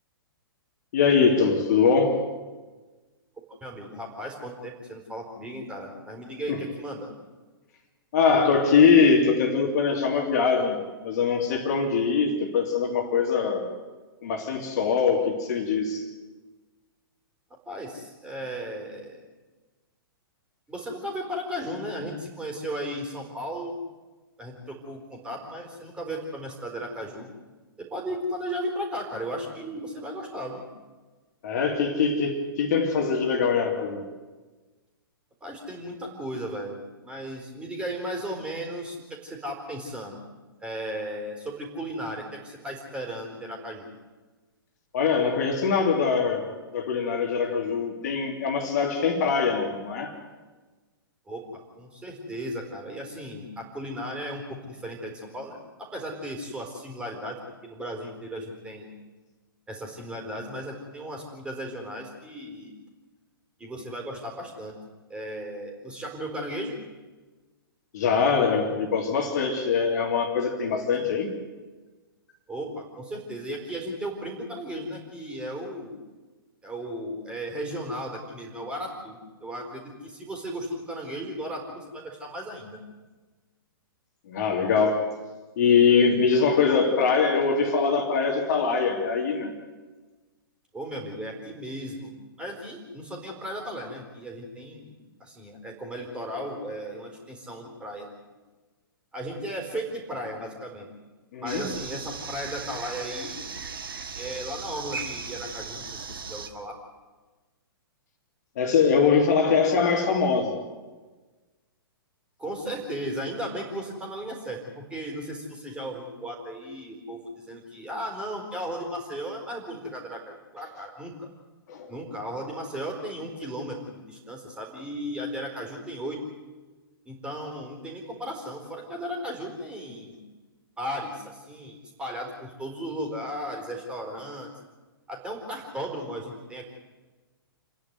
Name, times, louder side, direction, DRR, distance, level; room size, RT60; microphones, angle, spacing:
voice 1, 0.9-2.3 6.5-6.6 8.1-13.7 14.2-16.0 31.4-34.0 44.9-46.5 46.7-50.1 67.9-71.3 84.3-85.1 85.6-89.5 101.3-101.7 108.6-110.6 121.7-121.9, left 5 dB, 45° left, 3 dB, 2.9 m, -22 dB
voice 2, 3.6-7.1 17.7-19.2 20.7-23.8 24.4-27.3 27.8-30.6 35.4-39.0 39.2-40.2 40.6-43.9 51.3-58.9 59.7-62.7 63.6-64.7 65.1-66.8 71.0-71.2 72.5-76.0 76.6-82.8 90.7-92.1 92.4-94.9 95.2-98.1 99.1-100.9 101.4-103.5 104.2-106.8 112.4-121.3 121.9-126.2 127.1-130.2 130.8-134.5 135.1-136.7, equal, 10° right, 1 dB, 4.2 m, -35 dB
sound 1, 101.5-106.5, right 5 dB, 65° right, 1.7 m, -37 dB
28.5 x 10.5 x 9.6 m, 1.3 s
figure-of-eight pair, 115°, 12 cm